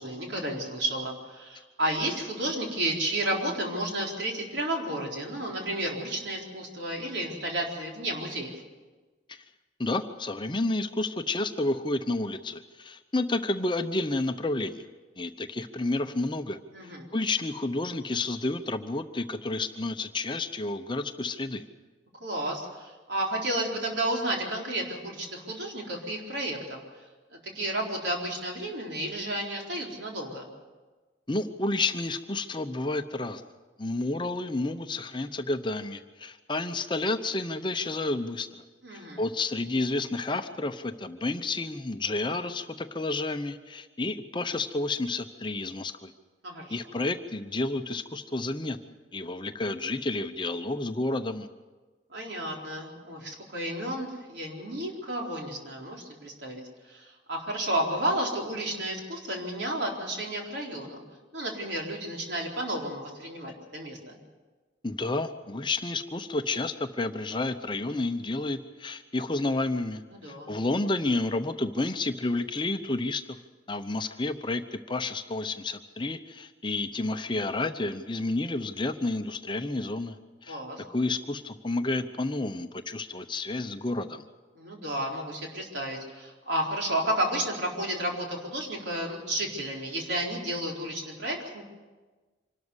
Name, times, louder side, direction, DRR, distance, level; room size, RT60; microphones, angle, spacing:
voice 1, 0.0-8.5 16.7-17.1 22.2-26.8 27.3-30.5 38.8-39.2 46.4-46.8 52.1-56.6 56.9-61.0 61.3-64.2 70.1-70.5 80.5-80.8 84.5-91.6, right 1 dB, 75° right, -1 dB, 4.3 m, -32 dB
voice 2, 9.8-14.8 15.2-21.6 31.3-33.4 33.8-38.5 38.9-46.1 46.7-48.8 49.1-51.5 64.8-73.4 73.7-74.6 74.9-80.2 80.4-80.6 80.9-84.2, left 2 dB, 25° left, 8 dB, 0.8 m, -30 dB
25.5 x 13.0 x 8.1 m, 1.3 s
head